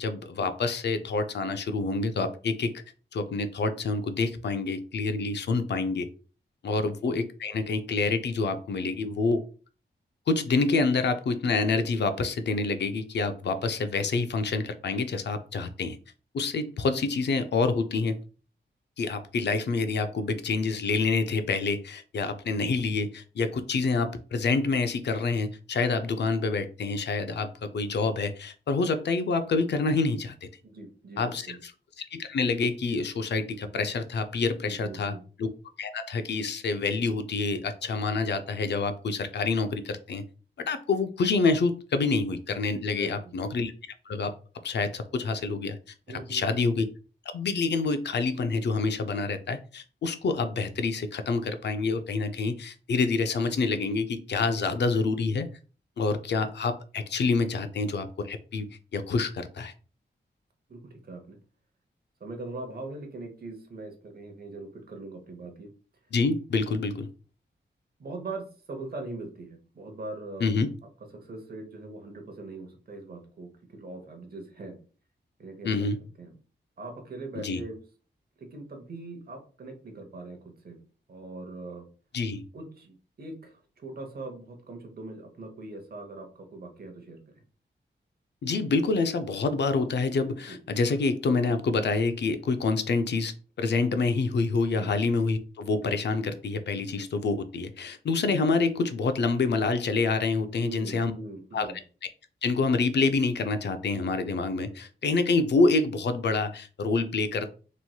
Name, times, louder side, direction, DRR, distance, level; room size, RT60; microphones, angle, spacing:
voice 1, 0.0-2.7 3.1-6.1 6.6-9.5 10.3-16.0 16.3-18.2 19.0-30.5 31.2-31.5 32.0-35.5 35.8-40.2 40.7-43.7 44.1-44.3 44.6-45.8 46.1-46.9 47.3-55.5 56.0-59.7 66.1-67.1 70.4-70.7 75.6-76.0 77.4-77.6 82.1-82.4 88.4-101.1 101.5-101.7 102.4-107.5, left 4 dB, 65° left, 9 dB, 0.4 m, -27 dB
voice 2, 30.6-31.6 34.6-35.2 42.8-43.4 46.1-46.7 60.7-61.4 62.2-65.7 68.0-70.5 71.1-74.8 75.4-75.7 76.2-76.3 76.8-77.8 78.4-80.8 81.1-81.9 82.5-87.4 90.5-90.6 94.8-94.9 100.6-101.8, right 2 dB, 55° right, 4 dB, 0.8 m, -41 dB
3.0 x 2.7 x 2.2 m, 0.37 s
wide cardioid pair, 85°, 19 cm